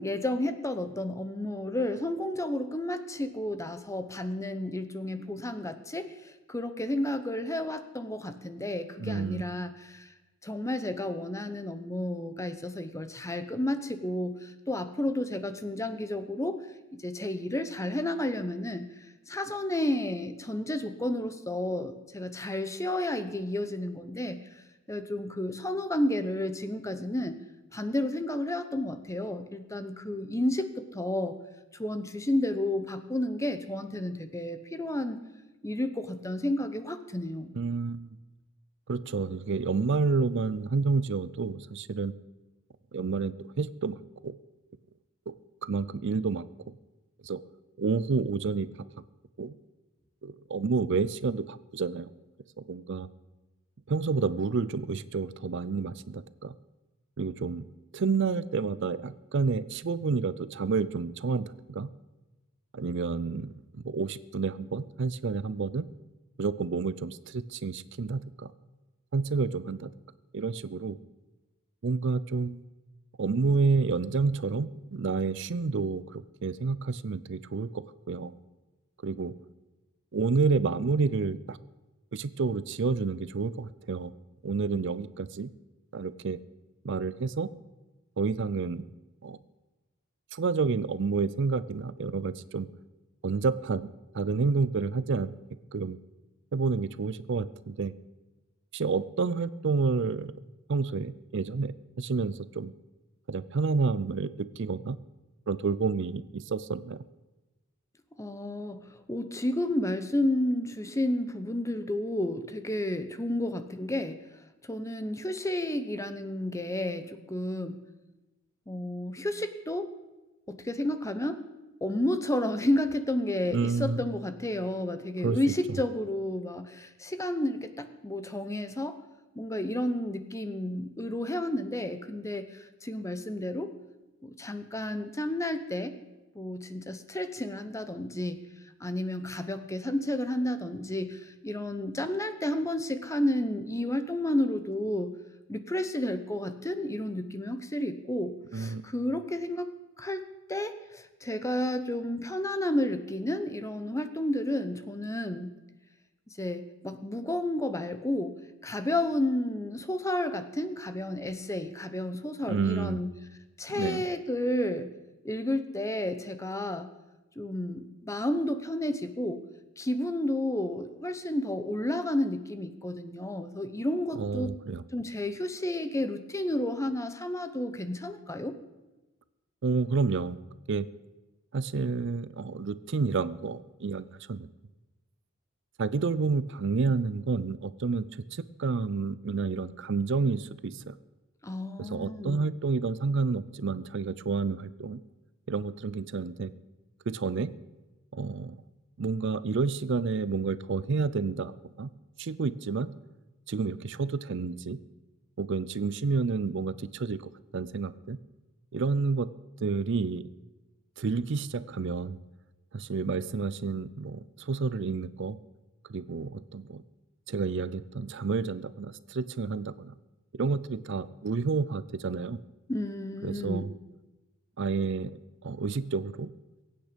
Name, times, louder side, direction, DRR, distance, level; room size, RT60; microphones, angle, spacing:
voice 1, 0.0-10.1 10.4-16.6 17.0-24.6 24.9-27.4 27.7-31.4 31.7-35.2 35.6-37.5 108.2-114.3 114.7-117.8 118.7-119.9 120.5-121.4 121.8-129.0 129.3-133.7 134.2-135.9 136.3-138.4 138.8-145.1 145.5-149.7 150.0-155.5 156.3-163.1 163.6-164.9 165.2-166.9 167.4-169.4 169.8-174.5 174.9-178.6 191.4-192.4 222.7-223.7, left 1 dB, 15° left, 10 dB, 0.8 m, -31 dB
voice 2, 9.0-9.4 37.5-38.2 38.9-42.1 42.9-44.0 44.2-44.4 45.3-45.4 45.6-46.5 47.2-47.4 47.8-48.7 49.4-49.5 50.2-52.1 52.6-53.1 53.9-56.6 57.2-57.7 57.9-61.9 62.7-65.9 66.4-68.5 69.1-69.9 70.3-71.0 71.8-72.6 73.2-78.3 79.0-79.3 80.1-81.6 82.1-84.1 84.4-85.5 85.9-86.4 86.8-87.5 88.2-88.8 89.2-89.4 90.3-92.7 93.2-93.9 94.1-95.3 95.7-96.0 96.5-97.9 98.7-100.3 100.7-102.7 103.3-105.0 105.5-107.0 123.5-124.0 125.2-125.8 148.5-148.9 162.5-163.0 163.7-164.0 174.2-174.8 179.6-180.4 180.7-180.9 181.5-184.5 185.8-191.0 191.8-195.0 195.5-196.5 197.1-197.5 198.1-198.6 199.0-201.9 202.2-202.9 203.5-204.8 205.4-208.2 208.7-209.3 209.6-210.2 211.0-212.2 212.7-215.4 215.9-216.8 217.3-219.9 220.4-222.4 223.2-223.7 224.6-226.3, right 4 dB, 60° right, 16 dB, 0.5 m, -29 dB
22.5 x 8.9 x 5.2 m, 1.1 s
head